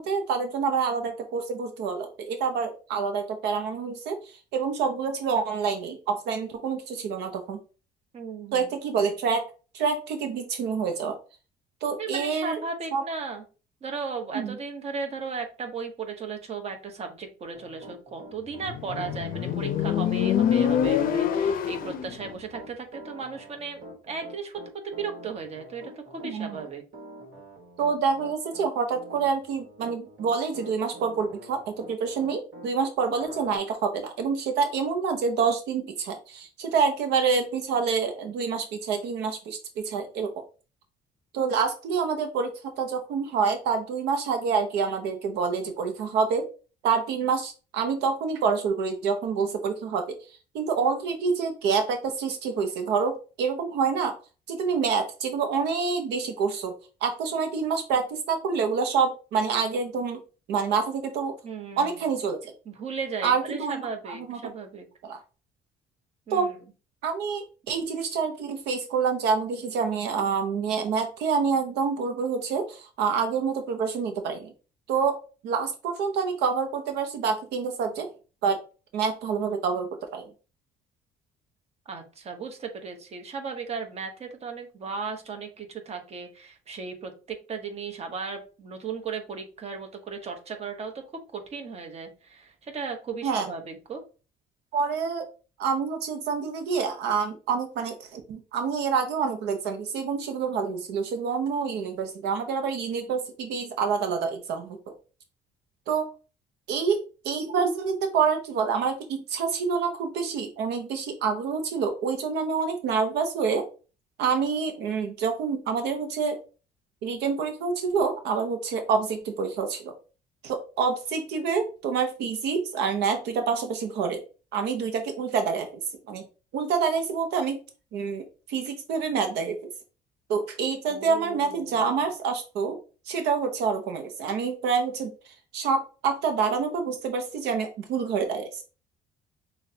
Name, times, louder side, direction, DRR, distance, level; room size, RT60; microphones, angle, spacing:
voice 1, 0.0-4.2 4.5-7.6 8.5-9.4 9.7-11.2 11.8-12.6 12.9-13.0 14.3-14.6 26.2-26.6 27.8-40.4 41.3-46.5 46.8-50.0 50.5-54.1 54.5-56.7 57.0-60.2 60.5-61.3 61.8-62.4 63.2-64.4 65.0-65.2 66.3-66.5 67.0-74.5 74.9-75.2 75.4-78.1 78.4-78.6 78.9-80.3 93.2-93.5 94.7-95.2 95.6-104.8 105.9-106.1 106.7-113.7 114.2-116.4 117.0-119.9 120.4-124.2 124.5-125.7 126.1-126.3 126.5-127.6 127.9-129.6 130.3-132.8 133.1-135.1 135.5-138.6, right 5 dB, 80° right, 6 dB, 0.6 m, -27 dB
voice 2, 8.1-8.7 12.0-13.4 13.8-26.8 61.4-62.0 62.7-64.8 66.3-66.5 81.9-90.9 91.3-94.0 130.9-131.9, right 5 dB, 40° right, 4 dB, 1.0 m, -36 dB
Piano, 17.5-32.7 33.2-33.6, equal, 65° right, 1.3 m, -45 dB
Motorcycle, 18.7-22.2, left 9 dB, 55° left, 0.5 m, -25 dB
6.2 x 2.2 x 2.7 m, 0.34 s
cardioid pair, 110°, 17 cm